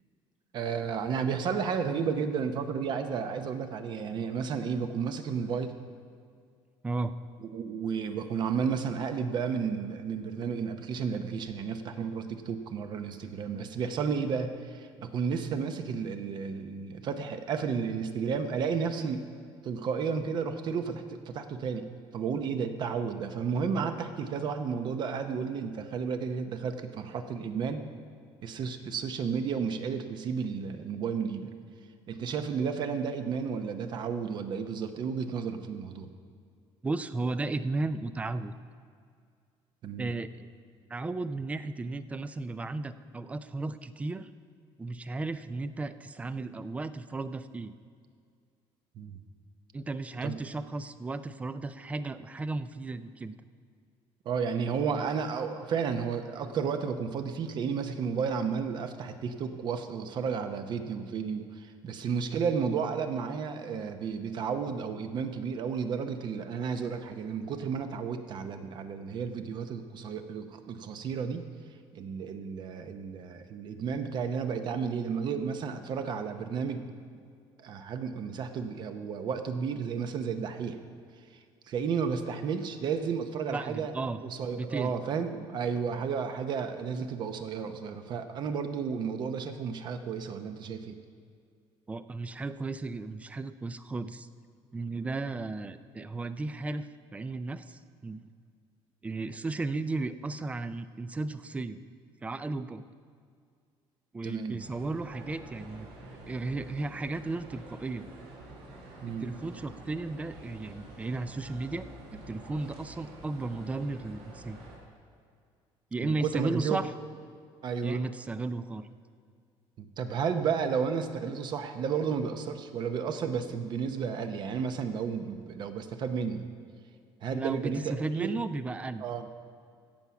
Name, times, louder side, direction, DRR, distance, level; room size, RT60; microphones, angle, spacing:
voice 1, 0.5-5.7 7.4-19.2 19.6-21.9 22.1-27.8 28.4-31.5 32.1-36.1 39.8-40.1 48.9-49.2 50.2-50.4 54.2-71.4 71.9-76.9 77.6-80.8 81.7-83.9 84.2-91.0 104.2-104.6 109.0-109.3 116.0-116.8 117.6-118.0 119.8-126.4 127.2-128.3 129.0-129.3, right 6 dB, 45° right, 8 dB, 0.8 m, -32 dB
voice 2, 36.8-38.5 40.0-40.5 40.9-44.3 44.8-47.7 49.7-53.4 83.5-84.2 84.6-84.9 91.9-94.3 94.7-98.3 99.0-101.8 102.2-102.8 104.1-105.9 106.3-108.1 109.2-111.9 112.3-114.6 115.9-116.9 117.8-118.9 127.3-129.0, right 3 dB, 15° right, 13 dB, 0.3 m, -34 dB
sound 1, 104.6-114.8, right 2 dB, 85° right, 3.1 m, -48 dB
16.0 x 5.7 x 5.9 m, 2.2 s
cardioid pair, 145°, 10 cm